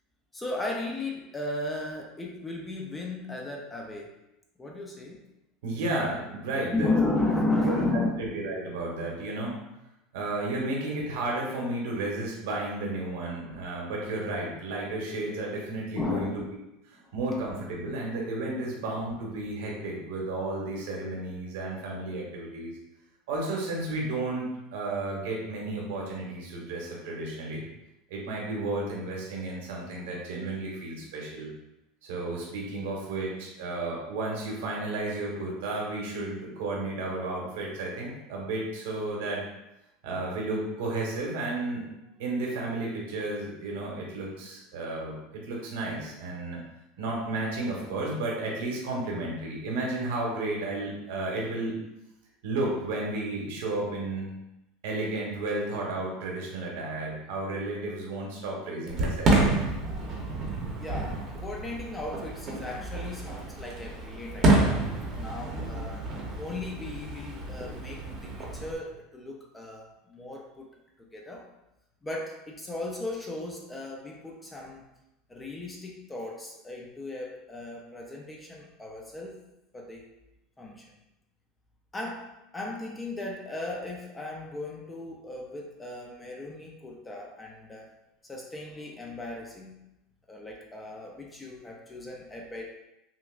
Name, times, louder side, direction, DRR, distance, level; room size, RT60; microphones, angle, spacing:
voice 1, 0.3-4.1 4.6-5.2 6.7-8.2 16.0-16.4 17.0-17.1 60.8-64.8 65.1-66.1 66.4-70.7 71.0-71.4 72.0-74.8 75.3-79.4 79.7-80.1 80.6-80.9 81.9-87.9 88.2-89.7 90.3-92.6, left 2 dB, 10° left, -1 dB, 0.4 m, -34 dB
voice 2, 5.6-6.9 7.6-7.8 8.2-9.5 10.1-16.4 16.9-22.7 23.3-27.6 28.1-31.5 32.0-39.4 40.0-41.9 42.2-46.6 47.0-51.8 52.4-54.3 54.8-59.7, right 2 dB, 80° right, -2 dB, 1.1 m, -33 dB
Fireworks, 58.9-68.7, right 2 dB, 35° right, 0.8 m, -29 dB
5.7 x 2.1 x 2.4 m, 0.91 s
supercardioid pair, 150°, 0 cm